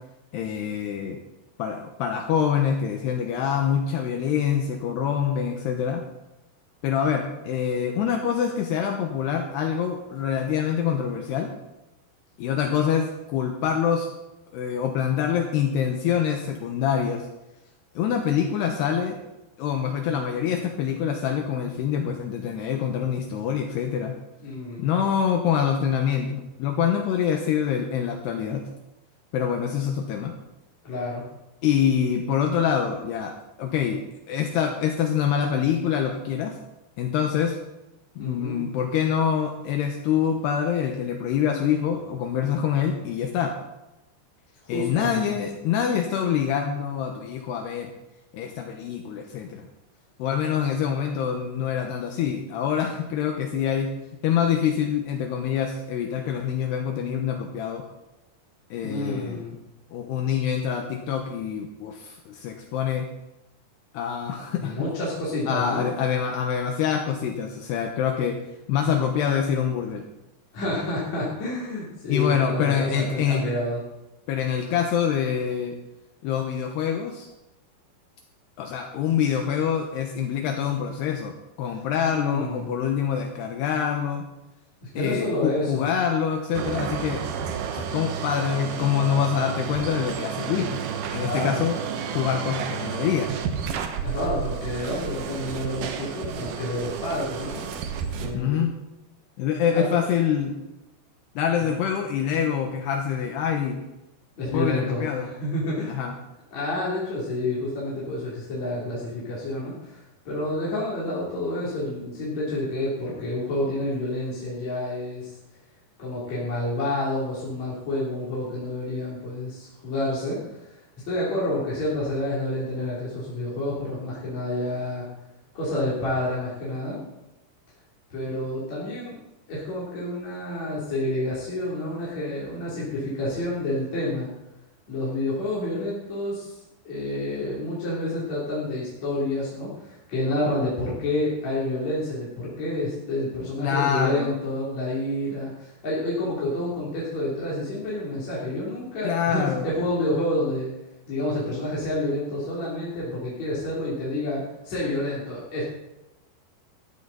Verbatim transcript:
eh, para, para jóvenes que decían de que ah, mucha violencia, corrompen, etcétera. Pero a ver, eh, una cosa es que se haga popular algo relativamente controversial y otra cosa es culparlos eh, o plantarles intenciones secundarias. Una película sale, o mejor dicho, la mayoría de estas películas sale con el fin de pues entretener, contar una historia, etcétera. Mm. No con adoctrinamiento, lo cual no podría decir de, en la actualidad. Pero bueno, ese es otro tema. Claro. Y por otro lado, ya, ok, esta, esta es una mala película, lo que quieras. Entonces, mm. ¿por qué no eres tú, padre, el que le prohíbe a su hijo o conversas con él y ya está? Eh, nadie, nadie está obligando a tu hijo a ver esta película, etcétera. O al menos en ese momento no era tanto así. Ahora creo que sí hay... Es más difícil, entre comillas, evitar que los niños vean contenido inapropiado. Eh, mm. Un niño entra a TikTok y uf, se expone a... Muchas cositas. A, a, a, a demasiadas cositas. O sea, creo que más apropiado es ir a un burdel. Sí, y bueno, pero en, en, en, pero en el caso de los videojuegos... O sea, un videojuego es, implica todo un proceso. Comprarlo, mm. o por último descargarlo, eh, jugarlo, etcétera. Así que, como padre, ¿cómo no vas a darte cuenta de lo que hace tu hijo? En este caso, jugar con la tecnología. Claro, porque es, es fácil darles el juego y luego quejarse de, ay, es juego inapropiado. Ajá. Ah, de hecho, sí, justamente por eso existe la clasificación, ¿no? Pero dejando de lado todo eso, el simple hecho de que porque un juego tiene violencia ya es como que malvado, o es un mal juego, un juego que no debería pues, jugarse. Estoy de acuerdo con que ciertas edades no deberían tener acceso a sus videojuegos, por más que nada ya cosa del padre, más que nada. Pero también es como que una segregación, ¿no? una, una simplificación del tema. Los videojuegos violentos eh, muchas veces tratan de historias, ¿no? Que narran de por qué hay violencia, de por qué este, el personaje es violento, la ira. Hay, hay como que todo un contexto detrás y siempre hay un mensaje. Yo nunca claro. he jugado un videojuego donde, digamos, el personaje sea violento solamente porque quiere serlo y te diga, sé violento. Es...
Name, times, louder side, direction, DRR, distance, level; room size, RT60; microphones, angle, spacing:
voice 1, 0.3-1.2 1.6-6.0 6.8-11.5 12.4-14.1 14.5-17.3 18.0-19.2 19.6-24.1 24.8-28.6 29.3-30.3 31.6-34.0 34.3-36.5 37.0-37.6 38.2-43.5 44.7-47.9 48.3-49.7 50.2-53.9 54.2-57.8 58.7-59.4 59.9-63.1 63.9-64.8 65.5-68.4 68.7-70.0 72.1-73.4 74.3-75.7 76.2-77.3 78.6-84.2 85.0-87.2 87.7-90.8 91.1-91.7 92.1-93.3 98.3-98.7 99.4-100.5 101.4-103.8 104.5-105.3 105.9-106.1 143.6-144.3 149.0-149.7, left 8 dB, 75° left, 3 dB, 2.9 m, -25 dB
voice 2, 24.4-24.9 30.8-31.2 38.2-38.6 44.7-45.2 58.8-59.6 64.6-65.9 70.5-73.8 82.1-82.7 84.8-85.9 91.2-91.6 94.0-97.6 98.2-98.7 99.7-100.0 101.6-101.7 104.4-106.0 106.5-115.3 116.0-120.7 121.0-125.1 125.5-127.0 128.1-129.2 129.5-134.3 134.9-136.6 136.8-150.7 151.1-155.6, left 1 dB, 40° left, -7 dB, 4.0 m, -29 dB
sound 1, 86.5-98.3, right 7 dB, 75° right, 1.9 m, -31 dB
14.5 x 12.5 x 4.0 m, 0.94 s
omnidirectional pair, 5.2 m